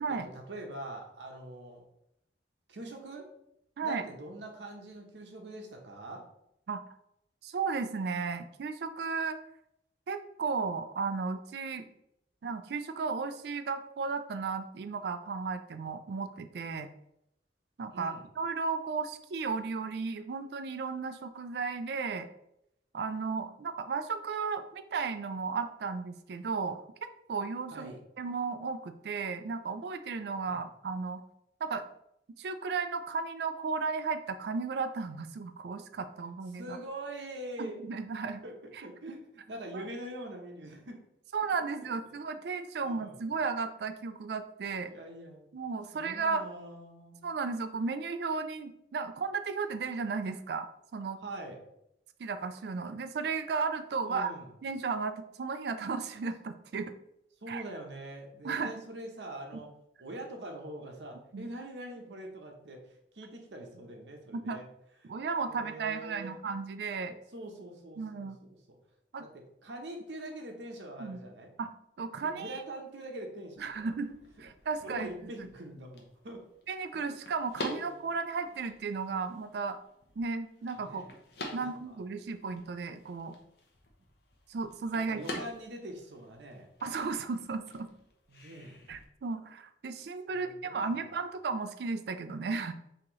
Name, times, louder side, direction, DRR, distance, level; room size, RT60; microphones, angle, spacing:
voice 1, 0.1-1.8 2.7-3.3 3.8-6.3 17.9-18.3 27.7-28.0 30.5-30.6 36.6-37.8 38.4-41.0 42.8-43.2 44.8-45.5 45.9-47.2 51.2-51.6 54.1-54.5 57.4-59.7 60.0-64.7 65.4-66.4 67.1-68.8 69.2-71.5 72.2-73.9 74.4-74.5 74.8-76.4 76.9-77.0 77.7-78.1 80.8-81.1 81.6-82.0 84.9-86.7 88.3-88.8 90.3-91.1, right 1 dB, 80° right, 2 dB, 0.9 m, -44 dB
voice 2, 7.4-9.4 10.1-11.9 12.4-16.9 17.8-22.3 22.9-31.2 31.6-31.8 32.4-36.8 37.6-38.4 39.1-39.2 39.7-39.8 41.3-44.9 45.5-46.4 47.2-51.2 52.2-54.3 54.6-56.9 57.5-57.6 58.4-58.7 61.3-61.5 64.3-64.6 65.1-67.1 68.0-68.4 69.1-69.2 71.0-71.2 71.6-72.6 73.6-75.1 76.7-79.8 80.2-81.0 81.5-83.4 84.5-85.2 86.8-87.9 88.9-92.7, right 4 dB, 65° right, 10 dB, 0.4 m, -34 dB
sound 1, 73.6-89.0, left 1 dB, 60° left, 0.9 m, -47 dB
6.0 x 2.9 x 3.0 m, 0.78 s
head